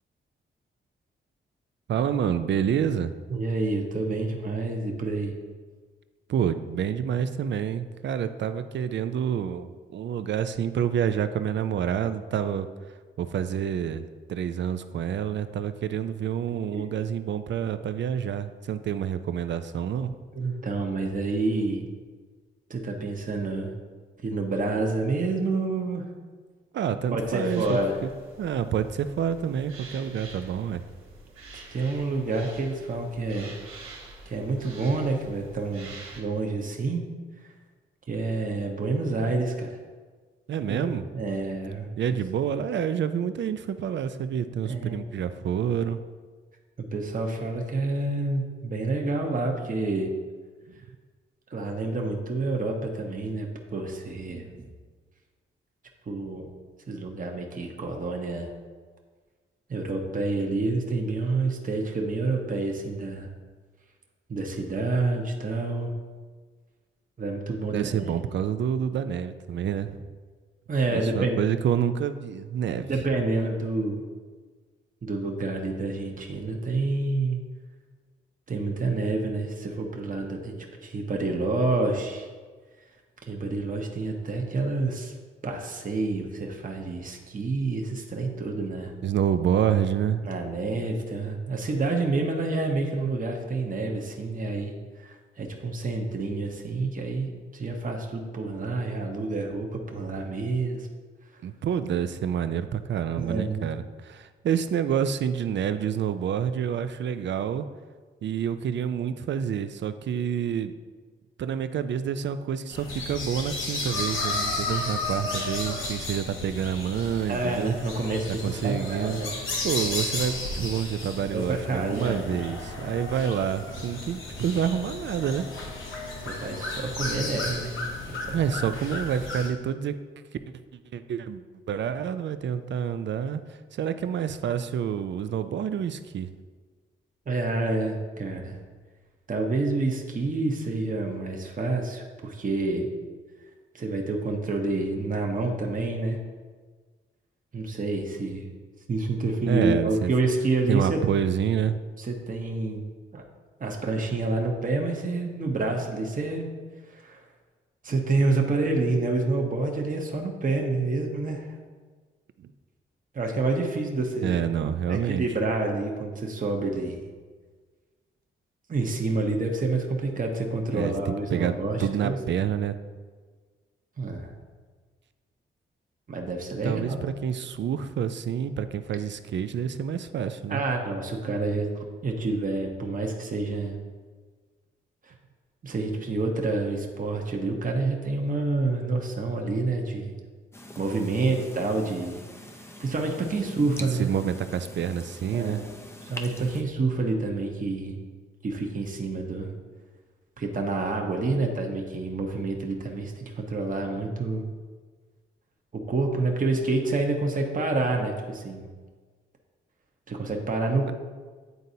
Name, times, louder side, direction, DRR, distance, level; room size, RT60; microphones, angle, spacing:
voice 1, 1.9-3.1 6.3-12.7 13.2-14.0 14.3-20.1 26.7-28.1 28.4-30.8 40.5-41.1 42.0-46.0 67.7-70.0 70.9-72.9 89.0-90.3 101.4-107.7 108.2-110.7 111.4-117.7 118.4-119.2 119.6-125.5 128.3-129.9 130.9-131.4 131.7-133.4 133.7-136.3 149.5-150.1 150.7-151.8 162.4-162.5 164.2-165.2 170.7-172.8 176.6-180.6 193.8-195.7 210.9-211.0, right 8 dB, 60° right, 11 dB, 0.4 m, -28 dB
voice 2, 3.3-5.3 16.7-16.9 20.3-21.9 22.7-23.7 24.2-26.0 27.1-28.0 31.7-33.6 34.3-37.0 38.1-39.8 40.7-41.9 44.6-45.0 46.8-50.1 51.5-54.7 56.1-56.5 56.9-58.5 59.7-63.3 64.3-65.9 67.2-68.2 70.7-71.4 72.9-74.0 75.0-77.4 78.5-80.5 80.8-82.3 83.3-85.1 85.4-88.9 90.2-94.7 95.0-100.9 103.2-103.7 117.3-119.4 121.2-122.4 126.2-127.8 128.1-128.6 137.3-138.6 139.3-142.9 143.7-146.2 147.5-148.5 148.9-151.0 152.0-152.8 153.1-153.2 153.6-156.5 156.9-157.2 157.8-161.6 163.1-164.5 164.9-167.1 168.7-172.2 174.0-174.3 176.1-177.1 180.5-181.7 182.0-183.8 185.0-185.1 185.6-190.2 190.8-192.2 192.6-194.1 195.3-195.7 196.0-198.0 198.4-199.5 200.4-204.5 205.7-208.7 210.1-210.9, right 3 dB, 40° right, 1 dB, 0.9 m, -28 dB
sound 1, 27.2-36.2, right 3 dB, 90° right, 1.2 m, -47 dB
Dawn La Victoria-Cesar-Colombia, 112.7-129.5, left 2 dB, 70° left, 1.1 m, -33 dB
sound 2, 190.5-196.6, left 1 dB, 10° left, 0.6 m, -44 dB
9.2 x 3.9 x 2.8 m, 1.5 s
cardioid pair, 65°, 21 cm